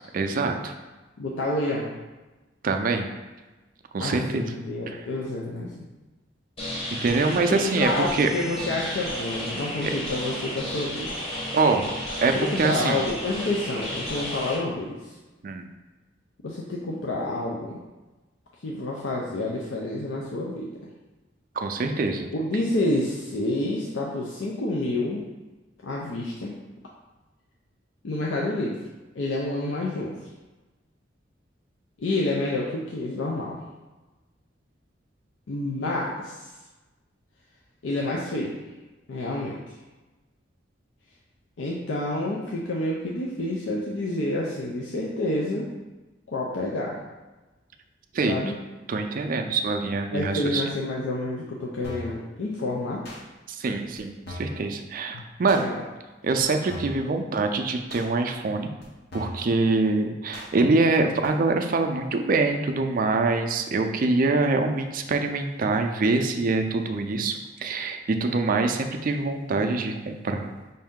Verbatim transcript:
Exato. Botar leão. Também, com certeza. Meu Deus, Ernesto. Entendeu? Mas assim, é Escolha algo que porque. você acha que é bom. Então, conceitando você da sua vida. Ó, é Você porque comprar assim. algo, presta atenção, você vai falar uma vez. Hum, Você tem que comprar algo que vai fazer a diferença na sua vida. com certeza. O dezesseis está por cinco mil à vista no Mercado Livre. Ele é um ano mais novo. E ele é melhor que o quinze normal. Mas ele é mais feio, realmente. Então fica meio que difícil eu te dizer assim, de certeza, qual pegar, Sei, sabe? tô entendendo sua linha de Tá entendendo raciocínio. assim mais ou menos o que eu tô querendo informar? Sim, sim, com certeza. Mano, eu sempre tive vontade de ter um iPhone, porque ele é. A galera fala muito bem e tudo mais. Eu queria realmente experimentar e ver se é tudo isso e tudo mais. Sempre tive vontade de comprar.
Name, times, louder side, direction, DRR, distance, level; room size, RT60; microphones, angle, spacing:
voice 1, 0.1-0.7 2.6-3.1 3.9-4.4 4.9-5.0 7.0-8.3 9.8-9.9 11.5-11.8 12.2-13.0 15.4-15.7 21.6-22.3 48.1-48.4 48.9-50.6 53.5-55.7 56.2-58.7 59.1-70.5, right 3 dB, 45° right, 5 dB, 0.4 m, -24 dB
voice 2, 1.2-1.9 4.0-5.8 7.6-11.1 12.3-15.1 16.4-17.8 18.6-20.7 22.3-25.2 25.8-26.5 28.0-28.8 29.1-30.3 32.0-33.6 35.5-36.5 37.8-38.6 39.1-39.6 41.6-45.7 46.3-47.0 48.3-48.5 50.1-53.0 55.1-55.2 55.5-55.8, left 2 dB, 80° left, -3 dB, 0.5 m, -28 dB
sound 1, 6.6-14.6, equal, 30° left, 1.2 m, -33 dB
sound 2, 51.8-52.2 53.0-53.2 54.0-54.1 54.3-54.6 55.5-55.6 56.4-56.5 56.7-57.0 57.9-58.1 58.8-58.9 59.1-59.5 60.3-60.5 61.2-61.3, left 1 dB, 60° left, 0.9 m, -38 dB
5.4 x 2.6 x 3.6 m, 1.2 s
head